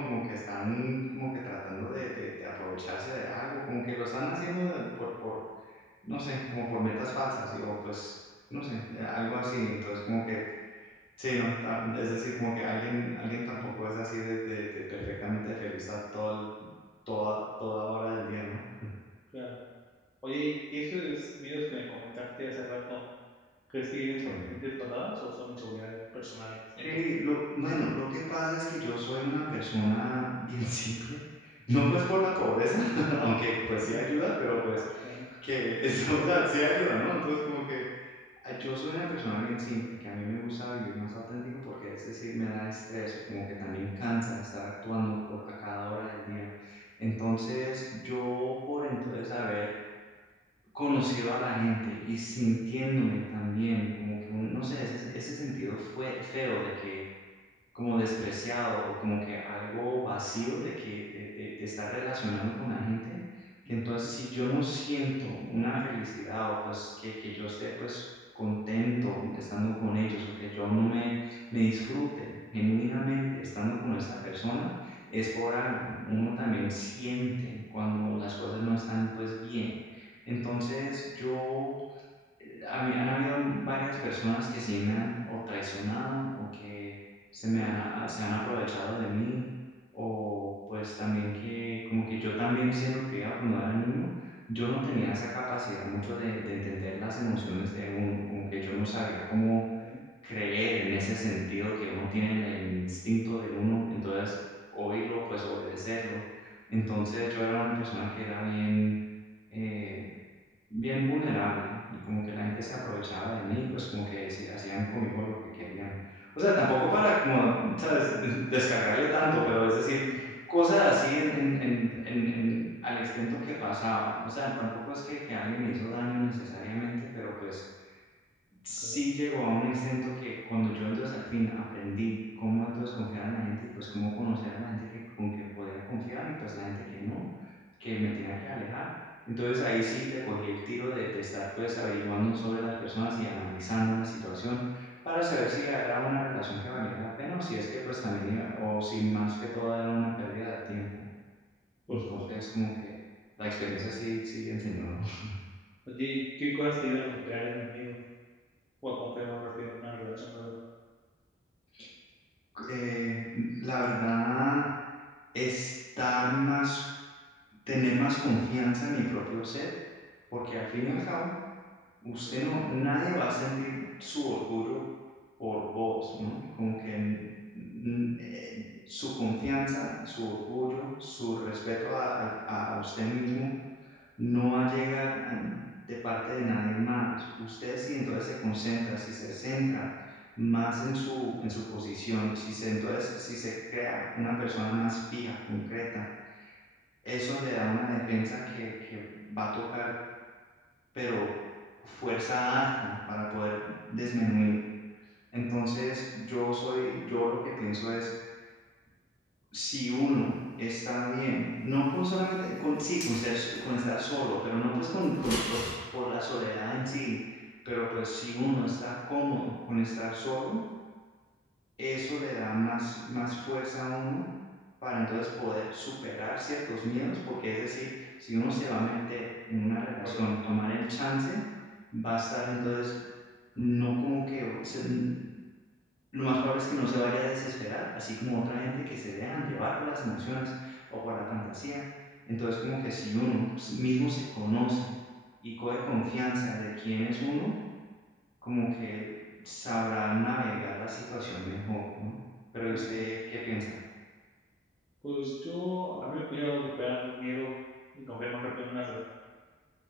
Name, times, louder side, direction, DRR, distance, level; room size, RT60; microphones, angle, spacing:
voice 1, 0.0-5.4 6.0-8.1 8.5-10.5 11.2-16.5 17.1-18.6 24.2-24.4 26.8-38.2 38.4-49.7 50.7-57.0 57.7-63.2 63.7-68.0 68.3-81.7 82.4-86.9 87.3-89.4 89.9-99.8 100.2-104.4 104.7-108.9 109.5-110.1 110.7-127.6 128.6-134.9 135.2-135.3 135.6-137.5 137.8-138.9 139.3-151.0 151.9-152.9 153.4-155.3 161.7-161.9 162.5-164.7 165.3-166.8 167.7-169.7 170.3-171.3 172.0-174.8 175.4-177.2 177.5-183.5 183.8-196.5 197.0-199.9 200.9-201.3 201.8-204.6 205.3-208.1 209.5-215.6 215.9-220.6 221.8-224.3 224.8-231.4 231.9-232.9 233.6-235.2 236.1-241.8 242.3-245.0 245.4-247.5 248.4-249.1 249.4-252.2 252.5-253.7, equal, 30° left, -8 dB, 0.8 m, -32 dB
voice 2, 20.2-23.0 23.7-26.9 33.8-34.1 35.0-35.4 45.9-46.1 63.7-64.0 87.6-87.8 99.8-100.0 106.8-107.2 116.9-117.0 120.0-120.2 128.8-129.0 138.0-138.4 151.9-152.3 155.9-157.9 158.8-160.5 172.1-172.4 229.8-230.2 252.7-253.1 255.0-257.5 257.9-259.0, equal, 5° left, -11 dB, 0.4 m, -36 dB
sound 1, 212.7-213.6 215.0-215.7, left 1 dB, 55° left, 0.9 m, -36 dB
2.8 x 2.4 x 3.3 m, 1.4 s
head